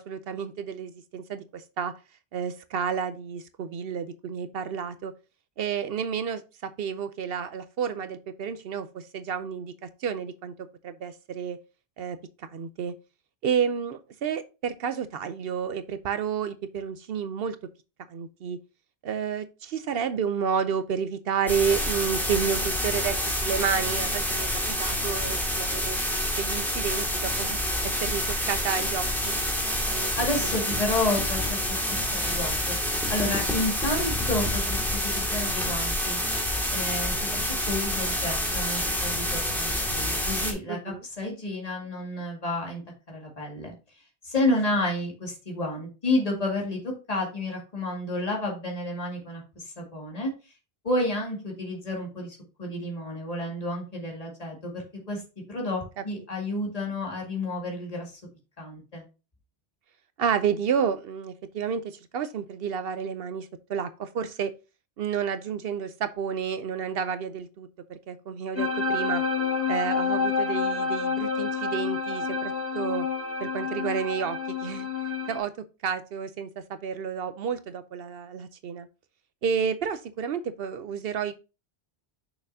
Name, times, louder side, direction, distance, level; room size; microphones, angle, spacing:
voice 1, 0.0-1.9 2.3-5.1 5.6-9.7 10.0-10.5 10.8-11.6 12.0-12.2 12.4-12.9 13.4-17.6 18.1-18.6 19.0-24.5 24.8-26.0 26.4-27.6 27.8-28.2 28.5-29.4 29.9-30.1 30.5-30.6 40.7-41.0 60.2-64.5 65.0-69.2 69.7-73.1 73.4-74.9 75.3-75.5 75.8-78.9 79.4-81.3, right 7 dB, 65° right, 0.8 m, -30 dB
sound 1, 21.5-40.5, left 1 dB, ahead, 1.9 m, -28 dB
voice 2, 30.2-31.8 32.1-36.2 36.7-42.8 43.1-43.7 44.2-50.3 50.8-55.2 55.5-58.2 58.6-59.0, left 1 dB, 35° left, 2.1 m, -31 dB
sound 2, 68.6-75.4, left 4 dB, 90° left, 2.6 m, -28 dB
6.4 x 6.0 x 2.6 m
omnidirectional pair, 1.1 m